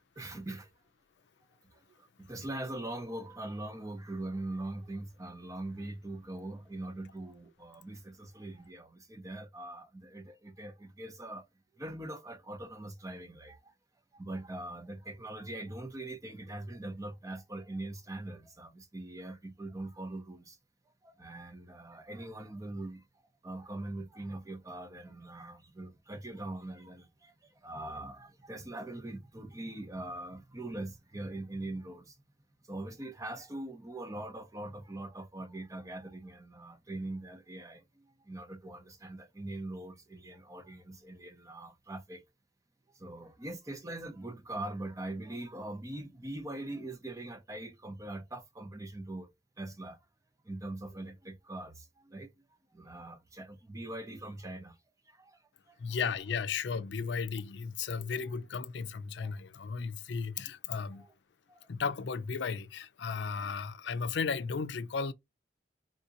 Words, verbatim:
Tesla has a long work, a long work to do. I mean, long things, a long way to cover in order to uh, be successful in India. Obviously, there uh, the- it, it it gives a little bit of at- autonomous driving, right? But uh, the technology, I don't really think it has been developed as per Indian standards. Obviously, uh, people don't follow rules, and uh, anyone will uh, come in between of your car and uh, will cut you down, and then uh, Tesla will be totally uh, clueless here in Indian roads. So obviously, it has to do a lot of lot of lot of uh, data gathering and uh, training their A I in order to understand the Indian roads, Indian audience, Indian uh, traffic. So yes, Tesla is a good car, but I believe uh, B BYD is giving a tight, comp- a tough competition to Tesla in terms of electric cars, right? Uh, Ch- B Y D from China. Yeah, yeah, sure. B Y D, it's a very good company from China. You know, if we um, talk about B Y D, uh, I'm afraid I don't recall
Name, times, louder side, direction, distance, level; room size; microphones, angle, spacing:
voice 1, 0.2-0.7 1.7-11.5 11.7-13.7 14.1-20.6 21.0-23.0 23.4-32.2 32.6-42.2 42.9-49.3 49.6-50.0 50.4-52.3 52.7-54.8 55.1-55.4 55.7-56.0 58.0-58.1 59.2-59.3 60.5-61.1 61.5-61.7 63.4-63.5, right 1 dB, 20° right, 0.7 m, -42 dB
voice 2, 55.8-61.0 61.7-65.1, left 5 dB, 85° left, 0.5 m, -35 dB
3.8 x 2.8 x 2.5 m
head